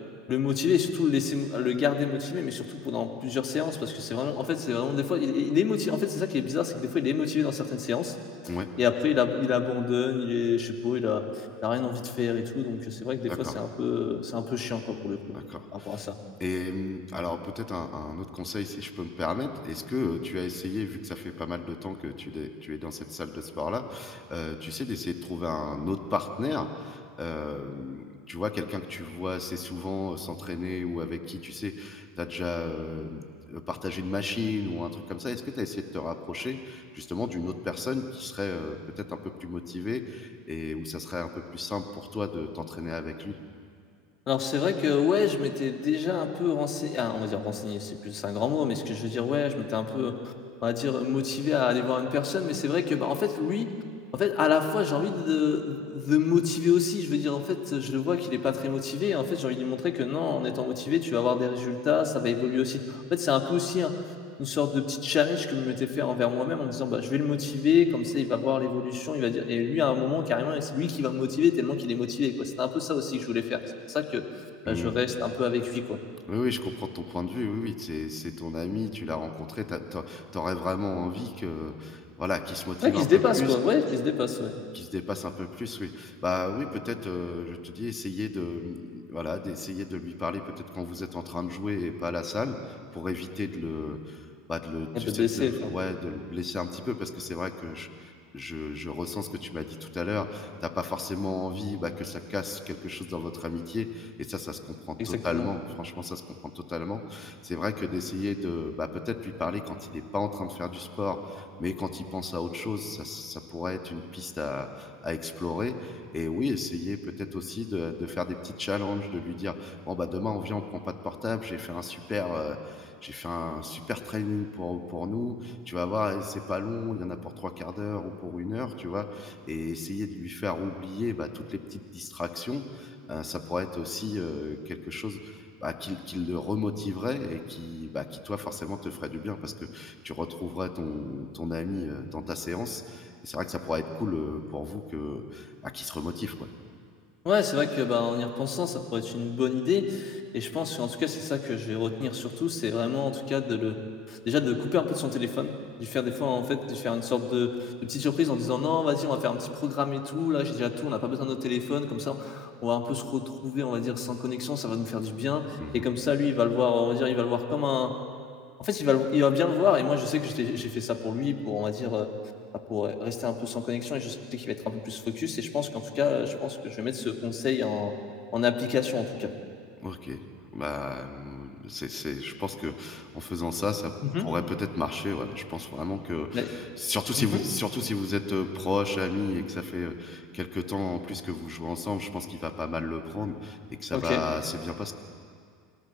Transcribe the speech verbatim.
le motiver et surtout le laisser le garder motivé, mais surtout pendant plusieurs séances parce que c'est vraiment en fait, c'est vraiment des fois il il est motivé en fait, c'est ça qui est bizarre, c'est que des fois il est motivé dans certaines séances Ouais, et après il ab il abandonne, il est je sais pas, il a il a rien envie de faire et tout, donc c'est vrai que des fois c'est d'accord, un peu c'est un peu chiant quoi pour le coup, d'accord. par rapport à ça. Et mmh, alors peut-être un un autre conseil si je peux me permettre. Est-ce que, heu, tu as essayé, vu que ça fait pas mal de temps que tu es tu es dans cette salle de sport-là, heu, tu sais, d'essayer de trouver un autre partenaire? Hem, tu vois, quelqu'un que tu vois assez souvent, heu, s'entraîner ou avec qui, tu sais, tu as déjà, heu, partagé une machine ou un truc comme ça. Est-ce que tu as essayé de te rapprocher justement d'une autre personne qui serait, heu, peut-être un peu plus motivée et où ça serait un peu plus simple pour toi de t'entraîner avec lui? Alors c'est vrai que ouais, je m'étais déjà un peu renseigné ah, on va dire renseigné, c'est plus un grand mot, mais ce que je veux dire, ouais, je m'étais un peu, on va dire, motivé à aller voir une personne, mais c'est vrai que, bah, en fait, lui, en fait, à la fois, j'ai envie de de me motiver aussi. Je veux dire, en fait, je le vois qu'il est pas très motivé et en fait, j'ai envie de lui montrer que non, en étant motivé, tu vas avoir des résultats, ça va évoluer aussi. En fait, c'est un peu aussi un une sorte de petit challenge que je m'étais fait envers moi-même en me disant: «Bah, je vais le motiver, comme ça il va voir l'évolution, il va dire» et lui à un moment carrément, c'est lui qui va me motiver tellement qu'il est motivé, quoi. C'était un peu ça aussi que je voulais faire. C'est pour ça que, bah, je Mmh. reste un peu avec lui, quoi. Oui, oui, je comprends ton point de vue. Oui, oui, c'est c'est ton ami, tu l'as rencontré, tu as vraiment envie que, voilà, qu'il se Ouais, motive qui un se peu dépasse, quoi. plus. Ouais, qui se dépasse, ouais. Qui se dépasse un peu plus, oui. Bah, oui, peut-être, heu, je te dis, essayer de, mmh, voilà, d'essayer de lui parler peut-être quand vous êtes en train de jouer et pas à la salle, pour éviter de le, bah, de le, Un tu peu sais, de blessé, le, quoi. ouais, de le blesser un petit peu parce que c'est vrai que je je je ressens ce que tu m'as dit tout à l'heure. Tu as pas forcément envie, bah, que ça casse quelque chose dans votre amitié et ça, ça se comprend totalement. Exactement. Franchement, ça se comprend totalement. C'est vrai que d'essayer de, bah, peut-être lui parler quand il est pas en train de faire du sport, mais quand il pense à autre chose, ça ça pourrait être une piste à à explorer et oui, essayer peut-être aussi de de faire des petits challenges, de lui dire: «Bon, bah, demain, on vient, on prend pas de portable, j'ai fait un super, heu, j'ai fait un super training pour pour nous, tu vas voir, et c'est pas long, il y en a pour trois quarts d'heure ou pour une heure», tu vois? Et essayer de lui faire oublier, bah, toutes les petites distractions, heu, ça pourrait être aussi, heu, quelque chose, bah, qui qui le remotiverait et qui, bah, qui toi forcément te ferait du bien parce que tu retrouverais ton ton ami, heu, dans ta séance et c'est vrai que ça pourrait être cool, heu, pour vous que, bah, qu'il se remotive, quoi. Ouais, c'est vrai que, bah, en y repensant, ça pourrait être une bonne idée et je pense qu'en tout cas, c'est ça que je vais retenir surtout, c'est vraiment en tout cas de le déjà de couper un peu de son téléphone, de lui faire des fois en fait, de lui faire une sorte de de petite surprise en disant: «Non, vas-y, on va faire un petit programme et tout, là, j'ai déjà tout, on n'a pas besoin de notre téléphone, comme ça, on va un peu se retrouver, on va dire, sans connexion, ça va nous faire du bien» et Mmh. comme ça, lui, il va le voir, on va dire, il va le voir comme un en fait, il va le il va bien le voir et moi, je sais que j'étais j'ai fait ça pour lui, pour on va dire, heu, bah, pour, heu, rester un peu sans connexion et je sais qu'il va être un peu plus focus et je pense qu'en tout cas, je pense que je vais mettre ce conseil en en application, en tout cas. OK. Bah, mmh, c'est c'est je pense que en faisant ça, ça pourrait Mmh. peut-être marcher, ouais. Je pense vraiment que Mais surtout si vous mmh surtout si vous êtes, heu, proches, amis et que ça fait, heu, quelque temps en plus que vous jouez ensemble, je pense qu'il va pas mal le prendre et que ça OK. va assez bien passer.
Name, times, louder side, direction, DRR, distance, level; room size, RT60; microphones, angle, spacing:
voice 1, 0.3-8.2 8.8-15.2 15.7-16.2 44.3-50.3 50.6-53.7 54.1-64.1 64.4-73.6 73.9-74.2 74.7-76.0 82.8-84.6 94.9-95.7 105.0-105.5 147.2-153.8 154.1-167.9 168.6-172.1 172.7-177.9 178.3-179.3 184.1-184.3 186.3-186.5 187.2-187.4 193.9-194.2, left 7 dB, 40° left, 4 dB, 2.8 m, -27 dB
voice 2, 15.3-16.1 16.4-43.4 74.7-75.0 76.3-83.5 84.7-106.2 106.5-146.5 165.6-165.9 179.8-180.2 180.5-183.9 184.2-194.9, left 3 dB, 20° left, 4 dB, 2.6 m, -33 dB
26.5 x 18.5 x 7.6 m, 2.2 s
hypercardioid pair, 90°, 0 cm